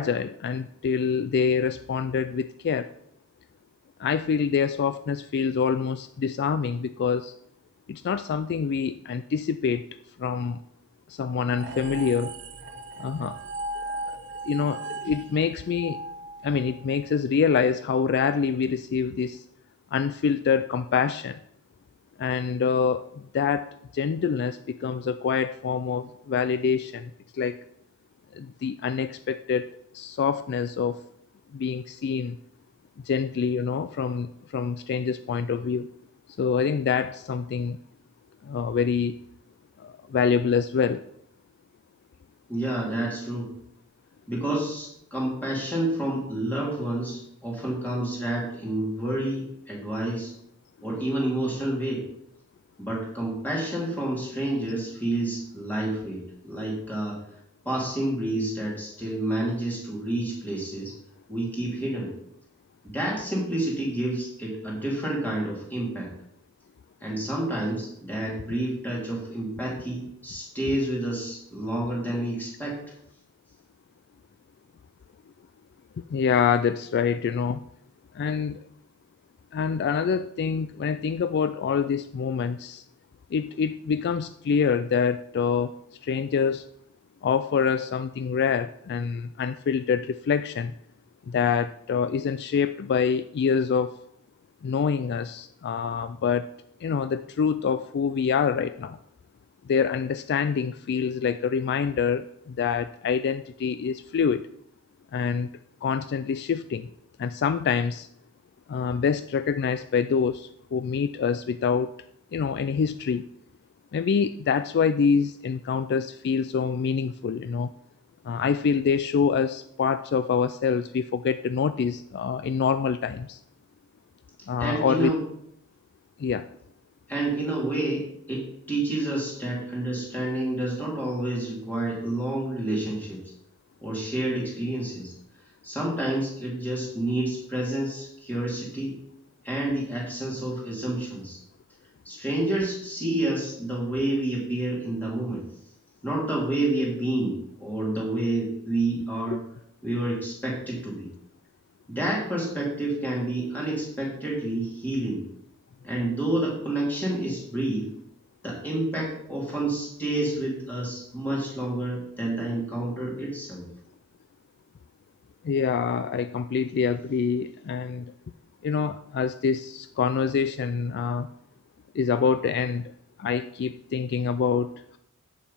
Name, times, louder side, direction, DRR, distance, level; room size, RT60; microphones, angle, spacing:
voice 1, 0.0-2.9 4.0-7.3 7.9-9.9 10.2-10.6 11.1-12.3 13.0-13.4 14.5-16.0 16.4-19.4 19.9-21.4 22.2-27.6 28.3-31.0 31.5-32.4 33.0-35.9 36.4-37.8 38.4-39.2 39.8-41.0 76.1-77.6 78.1-78.6 79.5-82.8 83.3-85.7 86.0-86.6 87.2-90.7 91.3-94.0 94.6-96.5 96.8-99.0 99.6-104.4 105.1-105.5 105.8-106.9 107.2-108.1 108.7-111.9 112.3-113.3 113.9-117.7 118.2-123.4 124.5-125.1 126.2-126.5 149.3-149.4 165.4-168.1 168.6-171.3 171.9-172.9 173.2-175.0, left 6 dB, 50° left, 12 dB, 0.3 m, -26 dB
sound 1, 11.5-17.0, right 2 dB, 55° right, 1.1 m, -37 dB
voice 2, 42.5-43.5 44.3-50.3 50.8-52.0 52.8-57.2 57.6-60.9 61.3-62.1 62.8-66.1 67.0-72.8 124.6-125.2 127.1-133.2 133.8-135.1 135.6-138.9 139.4-141.4 142.0-145.4 146.0-149.4 149.8-151.1 151.9-155.2 155.8-157.9 158.4-163.7, right 1 dB, 10° left, -4 dB, 3.4 m, -29 dB
8.6 x 7.2 x 5.5 m, 0.73 s
head